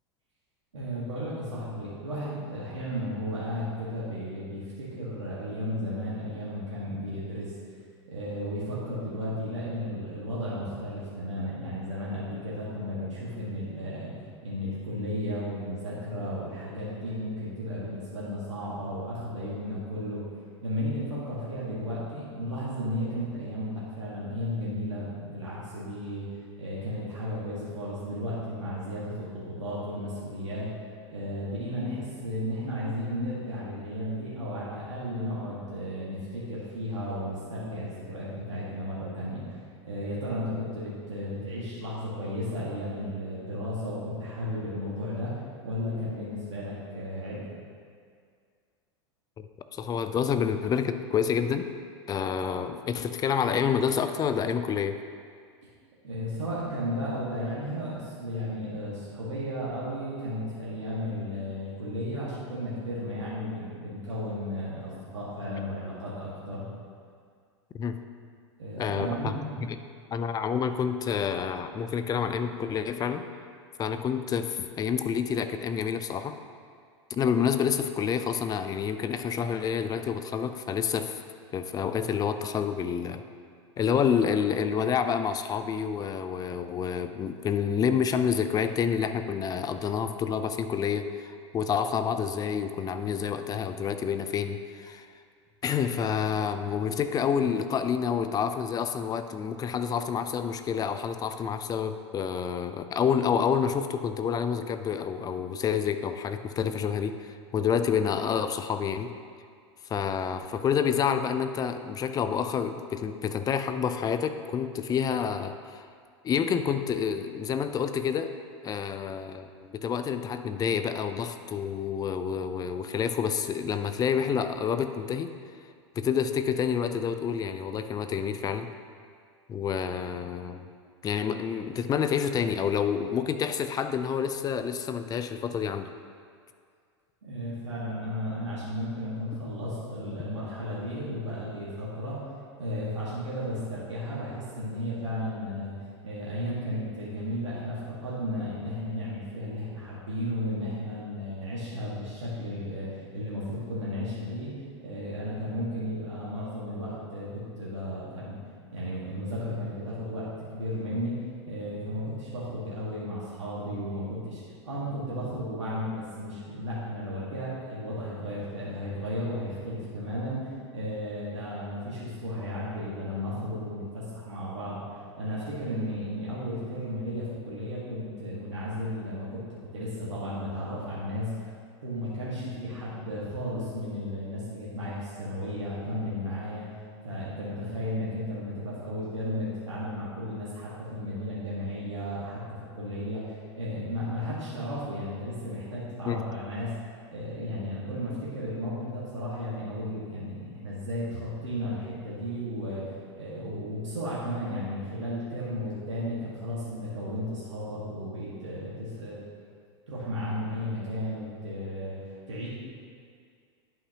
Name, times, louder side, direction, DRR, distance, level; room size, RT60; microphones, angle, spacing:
voice 1, 0.7-7.5 8.1-14.1 14.4-20.2 20.6-30.7 31.1-39.4 39.8-45.3 45.6-47.5 56.0-66.7 68.6-69.6 137.2-142.2 142.6-145.7 146.0-154.5 154.8-158.4 158.7-161.1 161.4-170.4 170.7-174.8 175.1-179.4 179.7-181.5 181.8-186.7 187.0-192.4 192.7-196.7 197.1-202.8 203.1-209.2 209.9-212.5, equal, 90° right, -8 dB, 1.7 m, -34 dB
voice 2, 49.7-51.7 52.1-55.0 67.7-68.0 68.8-69.3 70.1-73.3 73.8-76.4 77.1-81.2 81.5-83.2 83.8-95.1 95.6-109.1 109.9-115.8 116.2-118.3 118.6-125.3 126.0-128.7 129.5-130.7 131.0-135.9 196.1-196.2, left 7 dB, 25° left, 9 dB, 0.4 m, -28 dB
11.0 x 5.6 x 2.9 m, 2.1 s
hypercardioid pair, 95°, 15 cm